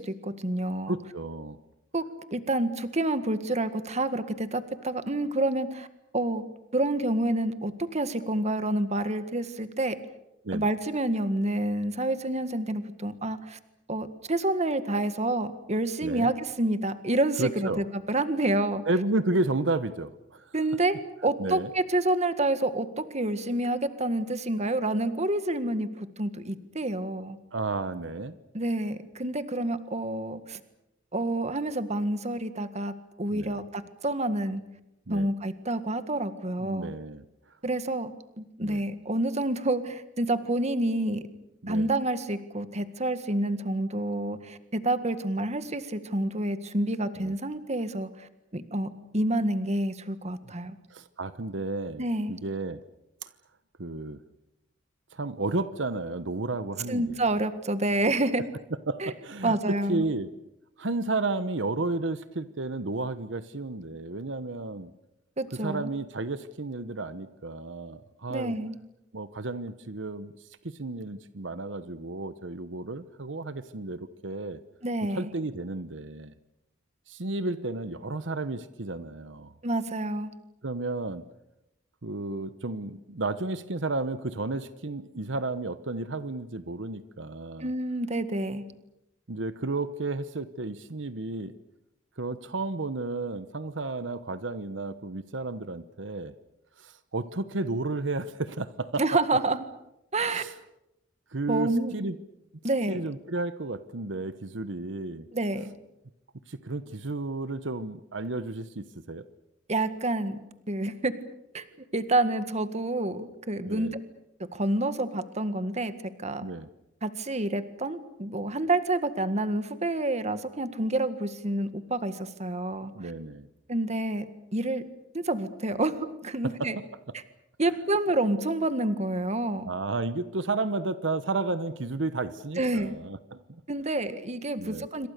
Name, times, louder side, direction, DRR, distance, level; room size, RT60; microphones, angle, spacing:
voice 1, 0.0-1.0 1.9-5.9 6.1-6.4 6.7-10.0 10.5-13.6 13.9-18.8 20.5-21.0 21.2-27.4 28.5-30.6 31.1-34.6 35.1-36.9 37.6-38.1 38.4-41.3 41.7-50.8 52.0-52.3 56.9-58.5 59.0-59.1 59.4-60.1 65.4-65.9 68.3-68.8 74.8-75.3 79.6-80.3 87.6-88.6 99.0-99.6 100.1-100.4 101.5-102.1 102.6-103.0 105.3-105.7 109.7-110.4 110.7-111.1 111.5-111.7 111.9-114.0 114.4-115.9 116.2-116.5 117.0-123.1 123.7-124.3 124.5-124.8 125.1-126.8 127.6-129.7 132.6-132.9 133.7-135.1, right 1 dB, 35° right, 11 dB, 1.7 m, -28 dB
voice 2, 0.9-1.6 10.4-10.7 16.0-16.3 17.4-17.8 18.9-20.5 21.4-21.7 27.5-28.3 33.3-33.6 35.1-35.3 36.6-37.3 38.6-38.8 41.6-41.9 47.2-47.4 50.4-50.5 50.9-52.0 52.3-52.8 53.2-53.3 53.8-54.2 55.1-57.2 58.9-59.6 59.9-60.3 60.8-64.9 65.5-68.6 69.1-74.6 75.1-76.3 77.1-79.5 80.6-81.3 82.0-87.7 89.3-91.5 92.2-96.3 96.8-99.2 100.3-100.5 101.3-102.2 102.9-105.3 106.5-109.2 113.7-113.9 116.4-116.7 122.9-123.5 126.4-126.8 129.7-133.6 134.6-134.9, right 2 dB, 80° right, 13 dB, 1.1 m, -32 dB
27.5 x 25.0 x 6.7 m, 0.87 s
head